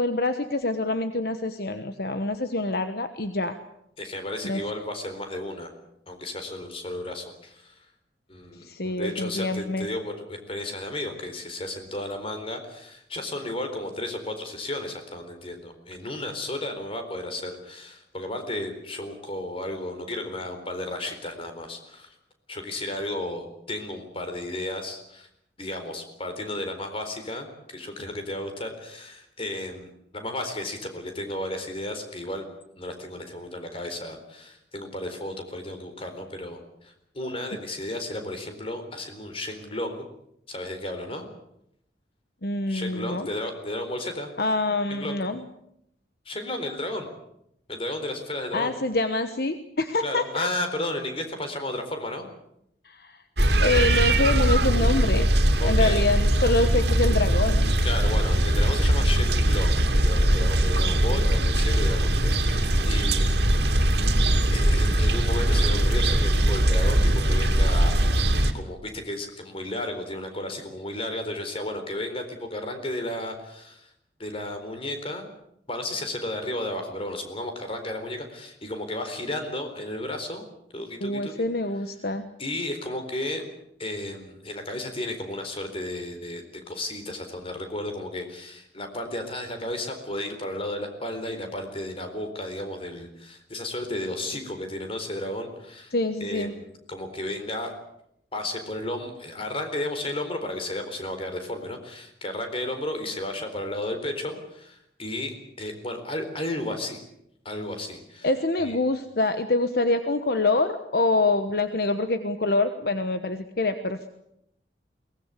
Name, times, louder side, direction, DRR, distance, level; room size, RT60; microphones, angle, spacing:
voice 1, 0.0-3.6 4.4-4.6 8.5-9.9 42.4-43.3 44.4-45.4 48.5-50.5 52.8-53.2 53.6-55.3 55.6-57.7 81.0-82.3 95.9-96.5 108.2-114.1, left 2 dB, 60° left, 9 dB, 1.2 m, -26 dB
voice 2, 4.0-5.7 6.1-7.9 8.3-22.1 22.5-25.3 25.6-32.4 32.8-40.1 40.5-41.3 42.7-44.3 44.9-45.2 46.3-47.1 47.7-48.7 50.0-52.3 55.6-56.0 57.8-63.8 64.5-73.9 74.2-75.3 75.7-80.4 80.7-81.4 82.4-83.4 83.8-95.9 96.2-97.7 98.3-107.0 107.4-108.3 108.6-108.8, left 1 dB, 35° left, 6 dB, 4.1 m, -33 dB
sound 1, 53.4-68.5, right 1 dB, 70° right, 2.5 m, -21 dB
22.5 x 19.5 x 8.5 m, 0.77 s
head